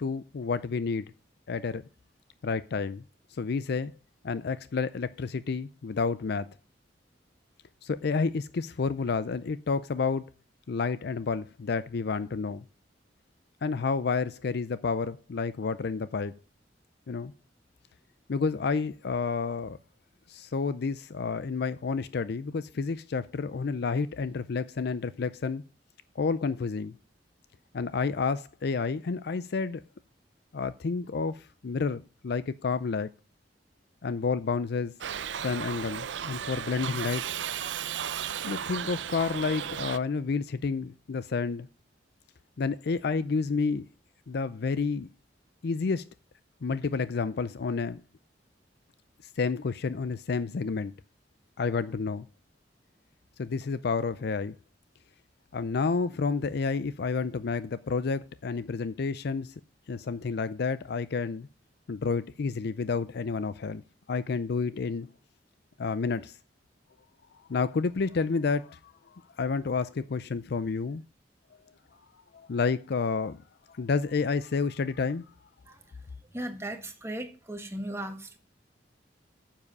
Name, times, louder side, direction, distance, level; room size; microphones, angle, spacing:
voice 1, 0.0-1.1 1.5-1.8 2.4-3.0 3.3-4.0 4.2-6.5 7.8-10.3 10.7-12.6 13.6-16.3 17.1-17.3 18.3-19.8 20.3-25.6 26.2-26.9 27.7-29.8 30.5-33.1 34.0-34.9 35.4-37.2 38.4-41.7 42.6-43.9 44.3-45.1 45.6-46.0 46.6-48.0 49.4-50.9 51.6-52.3 53.4-54.5 55.5-59.5 59.9-61.5 61.9-63.8 64.1-65.1 65.8-66.4 67.5-71.0 72.3-73.4 73.7-75.2, left 4 dB, 60° left, 0.5 m, -30 dB
Shout / Livestock farm animals working animals, 35.0-40.0, right 8 dB, 80° right, 0.5 m, -35 dB
voice 2, 76.3-78.4, right 1 dB, 15° right, 1.6 m, -37 dB
9.7 x 7.5 x 5.4 m
head